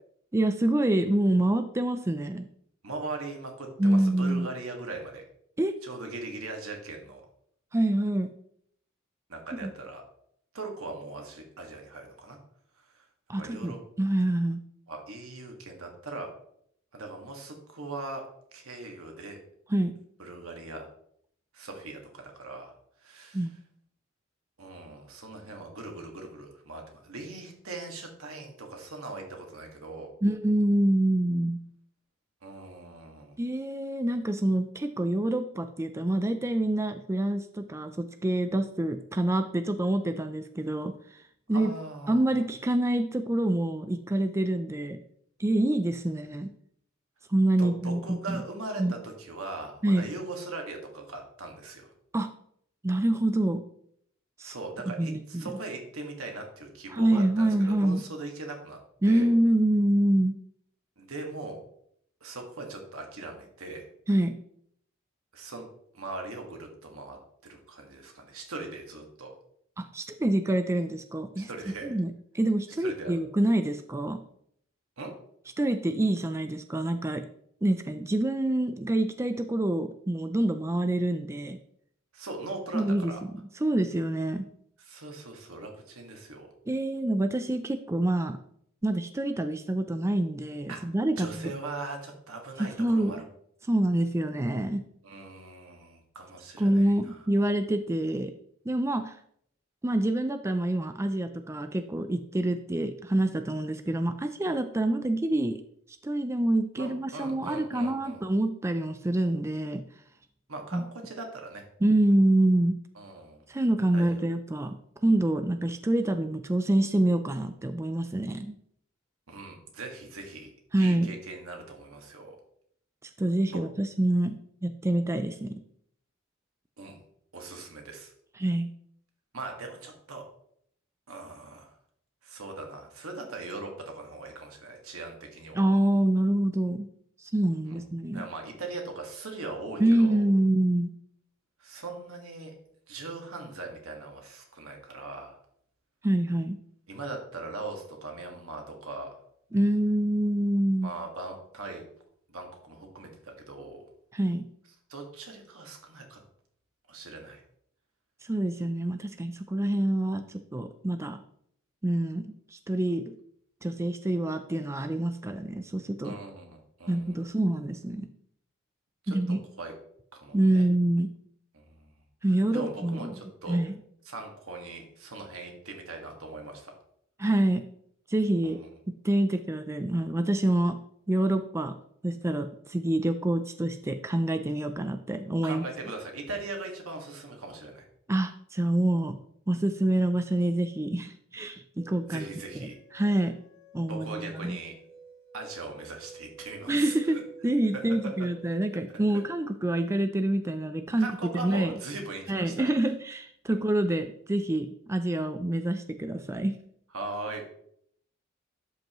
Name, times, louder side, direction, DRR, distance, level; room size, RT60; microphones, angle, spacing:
voice 1, 0.3-2.5 3.8-4.5 5.6-5.7 7.7-8.3 9.6-9.7 13.3-14.6 19.7-20.0 23.3-23.5 30.2-31.6 33.4-41.2 41.5-41.7 42.1-45.0 45.4-46.5 47.3-48.4 48.8-48.9 49.8-50.1 52.1-52.3 52.8-53.6 54.4-54.6 54.9-55.5 56.9-58.0 59.0-60.3 64.1-64.3 69.8-71.5 71.8-74.2 75.6-77.2 77.6-81.6 82.7-83.1 83.6-84.5 86.7-88.4 88.8-91.5 92.6-93.1 93.7-94.8 96.6-98.3 98.7-99.2 99.8-105.6 106.0-109.8 110.7-110.8 111.8-112.8 113.5-114.8 115.0-118.6 120.7-121.1 123.0-125.6 128.4-128.7 135.5-136.9 137.2-138.2 139.8-140.9 146.0-146.6 149.5-150.9 154.1-154.4 158.2-161.2 161.8-163.1 163.6-166.1 166.9-168.1 169.1-169.4 170.3-171.1 172.2-173.1 173.5-173.7 177.2-177.6 178.1-178.6 179.0-180.8 181.1-181.8 182.0-185.7 188.1-189.2 189.5-192.3 192.6-192.7 192.9-193.3 193.7-194.6 196.7-201.1 201.4-201.7 202.3-206.6, right 1 dB, 15° right, 8 dB, 0.4 m, -26 dB
voice 2, 2.8-5.2 5.8-7.2 9.3-10.0 10.5-12.4 12.8-13.1 13.3-13.8 14.9-16.3 16.9-18.2 18.5-19.4 20.2-20.9 21.5-22.7 23.0-23.5 24.6-30.1 32.4-33.4 41.5-42.4 47.6-51.9 54.4-58.8 59.0-59.3 61.0-61.6 62.2-63.9 65.3-65.7 65.9-67.2 67.4-69.3 71.4-72.0 72.8-73.2 75.0-75.1 82.1-83.2 84.8-86.5 90.7-90.8 91.2-93.2 95.0-97.2 106.8-108.2 110.5-111.6 113.0-113.5 113.9-114.2 119.3-122.4 123.5-123.6 126.8-127.0 127.3-128.1 129.3-130.2 131.1-131.8 132.2-135.7 137.7-137.8 138.1-140.2 141.6-142.5 142.9-145.4 146.9-149.1 150.8-151.9 152.3-153.8 154.9-156.2 156.9-157.4 166.0-167.2 169.0-169.7 170.1-170.7 171.5-171.9 172.5-173.6 174.1-176.8 178.4-178.7 185.4-187.9 192.0-192.8 193.9-194.7 195.3-197.2 197.7-197.8 201.0-202.7 206.9-207.4, right 3 dB, 85° right, 2 dB, 1.9 m, -40 dB
sound 1, 191.8-198.9, right 4 dB, 10° left, 1.5 m, -50 dB
12.0 x 5.3 x 3.0 m, 0.68 s
head